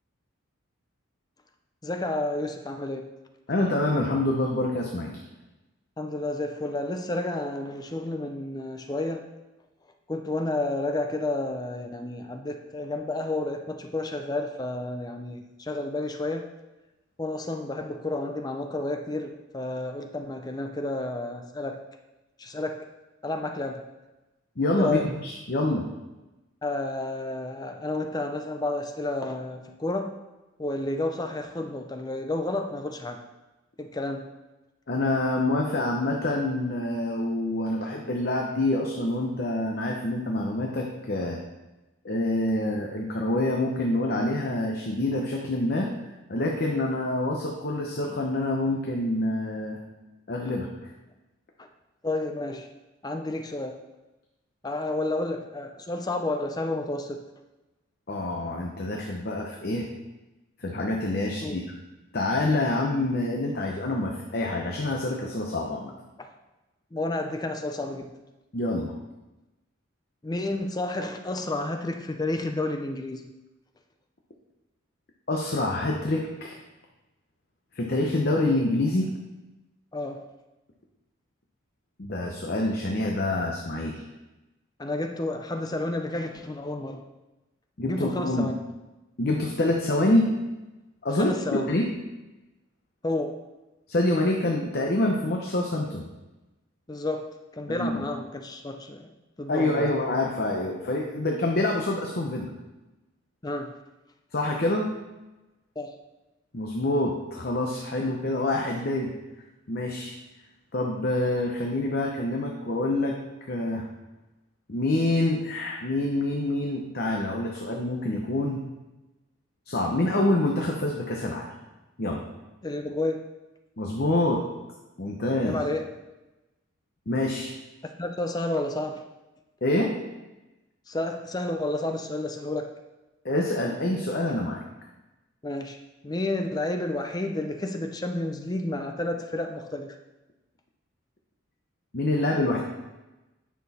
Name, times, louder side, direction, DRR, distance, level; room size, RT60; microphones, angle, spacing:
voice 1, 1.8-3.1 6.0-9.2 10.1-16.5 17.2-21.8 22.4-22.9 23.2-23.8 24.8-25.1 26.6-30.1 30.6-33.2 33.8-34.3 51.6-51.7 52.0-52.7 53.0-53.8 54.6-57.2 61.4-61.6 66.2-66.3 66.9-68.1 70.2-73.3 79.9-80.2 84.8-87.0 87.9-88.6 91.1-91.7 93.0-93.4 96.9-97.3 97.5-99.9 103.4-103.8 105.8-105.9 122.6-123.3 125.4-125.9 127.8-129.0 130.9-132.7 135.4-140.0, left 2 dB, 20° left, 5 dB, 0.5 m, -31 dB
voice 2, 3.5-5.2 24.6-25.9 34.9-41.4 42.0-45.9 46.3-49.8 50.3-50.9 58.1-59.9 60.6-61.6 62.1-65.9 68.5-68.9 75.3-76.6 77.7-79.1 82.0-84.0 87.8-88.5 89.2-90.3 91.0-91.9 93.9-96.0 97.7-98.0 99.5-102.5 104.3-104.9 106.5-109.1 109.7-110.1 110.7-113.2 113.5-113.9 114.7-118.6 119.7-121.5 122.0-122.2 123.8-124.4 125.0-125.6 127.1-127.5 129.6-129.9 133.2-134.6 141.9-142.6, left 1 dB, 45° left, 0 dB, 0.8 m, -26 dB
9.3 x 6.2 x 4.2 m, 1.1 s
head